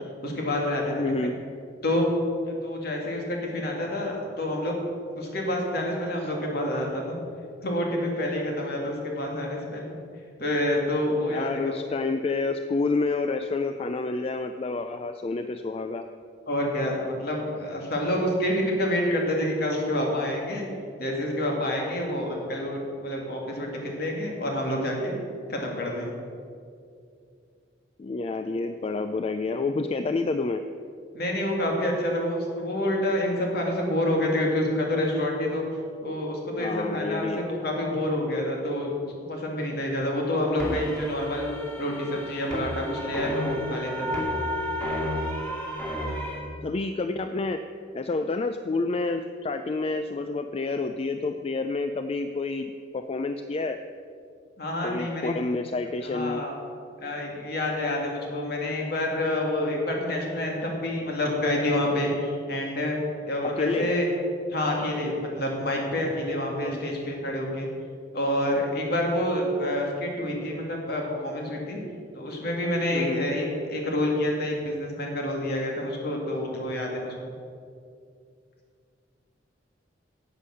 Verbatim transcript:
उसके बाद जाते थे टिफिन। हम्म। तो तो जैसे ही उसका टिफिन आता था तो हम लोग उसके पास जाने से पहले हम लोग के पास आ जाता था। तो वो टिफिन पहले ही खत्म हो जाता उसके पास आने से पहले। तो तो वो याद यार है उस कभी। टाइम पे स्कूल में और रेस्टोरेंट का खाना मिल जाए मतलब आहा, सोने पे सुहागा। और क्या मतलब सब लोग उसके टिफिन का वेट करते थे कि कब उसके पापा आएंगे। जैसे उसके पापा आएंगे वो अंकल वो मतलब ऑफिस में टिफिन देंगे और हम लोग जाके खत्म कर देंगे। यार ये बड़ा बुरा गया, वो कुछ कहता नहीं था तुम्हें? नहीं नहीं वो काफी अच्छा था। वो वो उल्टा इन सब खानों से बोर हो गया था क्योंकि उसका तो रेस्टोरेंट ही तो वो उसको तो ये सब हाँ ये खाना भी से है। वो काफी बोर हो गया था तो उसको पसंद भी नहीं था ये ज्यादा। वो तो हम लोग वही जो नॉर्मल रोटी सब्जी या पराठा कुछ ले आए तो वो खा लेता था। कभी कभी आपने, ऐसा होता है ना स्कूल में स्टार्टिंग में सुबह सुबह प्रेयर होती है, तो प्रेयर में कभी कोई परफॉर्मेंस किया है? हाँ हाँ कभी नहीं मैंने। Poem recitation? हाँ अ, याद है याद है मुझको। मैंने एक बार अ, वो एक बार तो नेशनल एंथम भी मतलब गाई थी वहाँ पे। एंड क्या हुआ अकेले? वैसे। हाँ अकेले मतलब माइक पे अकेले वहाँ पे स्टेज पे खड़े होके। और एक बार वो स्किट हुई थी मतलब परफॉर्मेंस हुई थी। तो उसमें भी मैंने एक हम्म। एक, एक रोल किया था। एक बिजनेसमैन का रोल दिया गया था मुझको तो वो याद है मुझको।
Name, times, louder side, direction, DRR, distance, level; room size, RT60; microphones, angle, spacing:
voice 1, 0.2-1.0 1.2-1.3 1.8-2.1 2.5-4.8 5.2-7.2 7.6-9.9 10.4-11.7 16.5-20.7 21.0-25.2 25.5-26.1 31.1-35.6 36.0-41.5 41.8-44.3 54.6-55.3 56.1-56.5 57.0-63.0 63.2-64.1 64.5-67.7 68.1-71.8 72.1-77.3, left 1 dB, 60° left, 0 dB, 2.4 m, -28 dB
voice 2, 1.0-1.3 11.3-16.0 28.0-30.7 36.6-37.5 46.6-47.6 47.9-53.8 54.8-56.5 63.6-63.9 66.6-66.8 72.9-73.3, left 3 dB, 35° left, 8 dB, 0.4 m, -29 dB
sound 1, 40.6-46.4, equal, 5° left, 2.4 m, -31 dB
11.0 x 8.3 x 6.4 m, 2.3 s
head